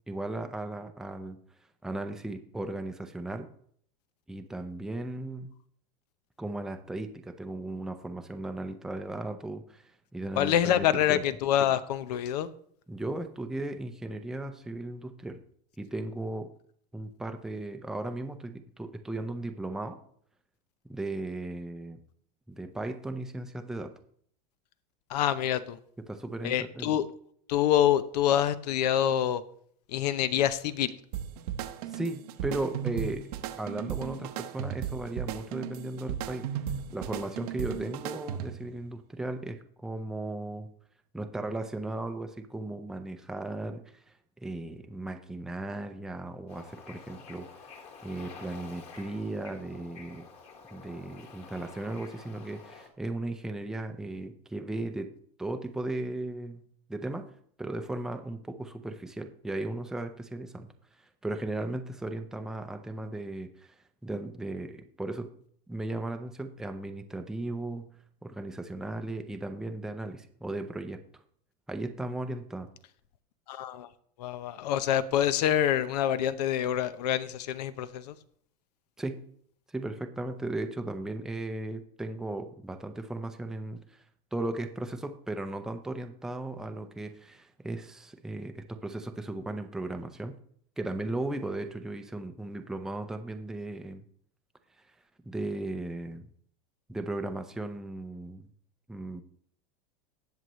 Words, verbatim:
igual a- a la- al análisis organizacional y también como a la estadística. Tengo una formación de analista de datos y de ¿Cuál es analista la de carrera que tú has concluido? Yo estudié ingeniería civil industrial y tengo un par de, ahora mismo estoy estu- estudiando un diplomado de, de Python y ciencias de datos, Ah, mira tú. que está súper Eh, entretenido. tú, tú, tú has estudiado ingeniería civil. Sí, pero eh, hablando con otras personas, eso varía mucho dependiendo del país. La formación que yo tengo de civil industrial es como, no está relacionado a algo así como manejar eh, maquinaria o hacer, por ejemplo, eh, planimetría de, de instalación, algo así, sino que es una ingeniería eh, que ve de todo tipo de, de temas, pero de forma un poco superficial. Y ahí uno se va especializando, pero generalmente se orienta más a temas de, de- de- por eso me llama la atención, eh, administrativos, organizacionales y también de análisis o de proyectos. Ahí estamos orientados. Ah, va, va. O sea, puede ser una variante de orga- organizaciones y procesos. Sí, sí, perfectamente. De hecho, también eh, tengo bastante formación en todo lo que es procesos, pero no tanto orientado a lo que es eh, estos procesos que se ocupan en programación, que también lo ubico. De hecho, yo hice un, un diplomado también de de, de programación mm,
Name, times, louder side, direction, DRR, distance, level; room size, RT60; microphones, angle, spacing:
voice 1, 0.1-1.4 1.8-3.5 4.3-5.5 6.4-11.2 12.9-15.4 15.8-16.5 16.9-20.0 20.8-22.0 22.5-24.0 26.0-27.0 31.9-33.3 33.6-36.5 36.9-40.7 41.1-47.6 48.0-50.3 50.7-56.6 56.9-57.3 57.6-60.7 61.0-63.8 64.0-65.3 65.7-67.9 68.2-71.2 71.7-72.7 79.0-79.2 79.7-84.0 84.3-90.4 90.8-94.0 94.9-95.0 95.2-96.3 96.9-98.5 98.9-99.2, right 2 dB, ahead, 6 dB, 0.5 m, -36 dB
voice 2, 10.4-12.5 25.1-25.8 26.4-27.1 27.5-29.4 29.9-30.9 73.5-73.9 74.2-78.1, left 10 dB, 85° left, 14 dB, 0.7 m, -26 dB
sound 1, 31.1-38.7, right 9 dB, 75° right, 1.0 m, -36 dB
Bird / Ocean, 46.5-52.9, left 5 dB, 30° left, 1.7 m, -49 dB
19.0 x 6.5 x 3.1 m, 0.62 s
supercardioid pair, 150°, 20 cm